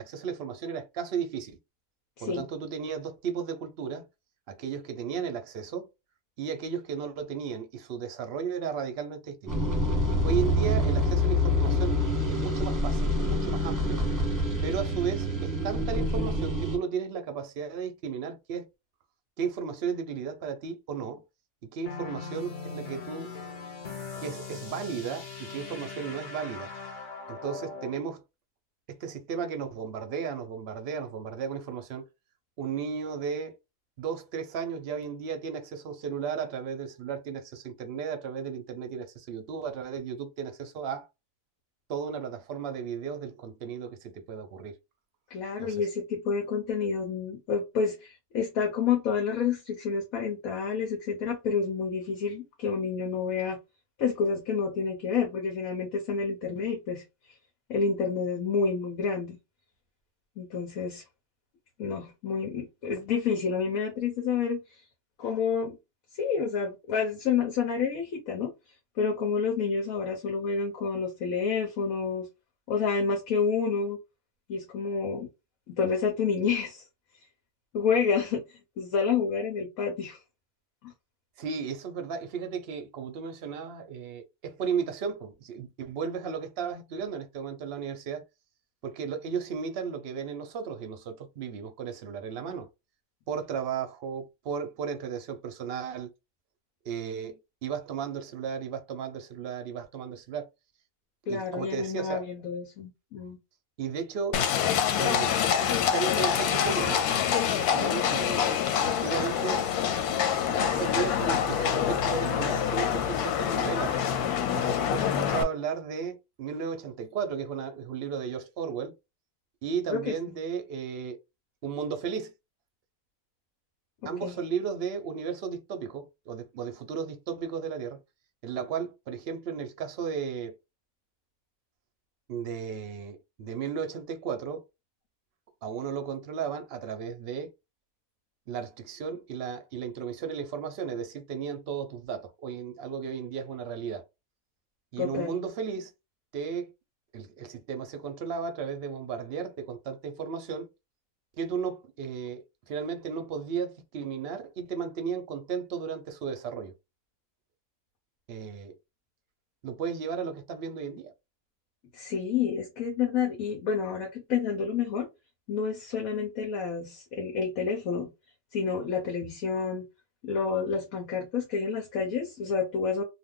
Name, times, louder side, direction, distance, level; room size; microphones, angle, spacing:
voice 1, 0.0-1.6 2.2-4.1 4.5-5.9 6.4-9.5 10.2-12.0 12.3-14.0 14.6-18.7 19.4-21.2 21.6-23.3 24.2-26.7 27.3-28.2 28.9-32.1 32.6-33.6 34.0-41.1 41.9-44.8 45.6-45.9 81.4-88.2 88.8-92.7 93.3-96.1 96.8-100.5 101.3-102.2 103.8-104.4 105.0-105.6 105.9-107.1 107.7-109.7 110.5-113.9 114.5-118.9 119.6-121.2 121.6-122.3 124.0-128.0 128.4-130.5 132.3-134.6 135.6-137.5 138.5-144.0 144.9-145.9 146.3-146.7 147.1-150.7 151.4-156.7 158.3-158.7 159.6-161.1, right 7 dB, 55° right, 0.7 m, -34 dB
sound 1, 9.5-16.8, left 1 dB, 15° right, 0.9 m, -26 dB
sound 2, 21.8-28.0, left 5 dB, 40° left, 0.9 m, -40 dB
voice 2, 45.3-53.6 54.0-57.0 57.7-59.4 60.4-61.0 61.8-64.6 65.2-65.8 66.2-68.5 69.0-72.3 72.7-74.0 74.5-75.3 75.7-76.9 77.7-80.2 80.8-80.9 101.3-103.4 119.9-120.4 124.0-124.3 145.0-145.3 161.9-165.1 165.5-168.1 168.5-169.8 170.2-173.0, left 5 dB, 70° left, 1.2 m, -29 dB
Livestock farm animals working animals, 104.3-115.4, left 8 dB, 90° left, 1.1 m, -26 dB
2.8 x 2.2 x 3.6 m
omnidirectional pair, 1.6 m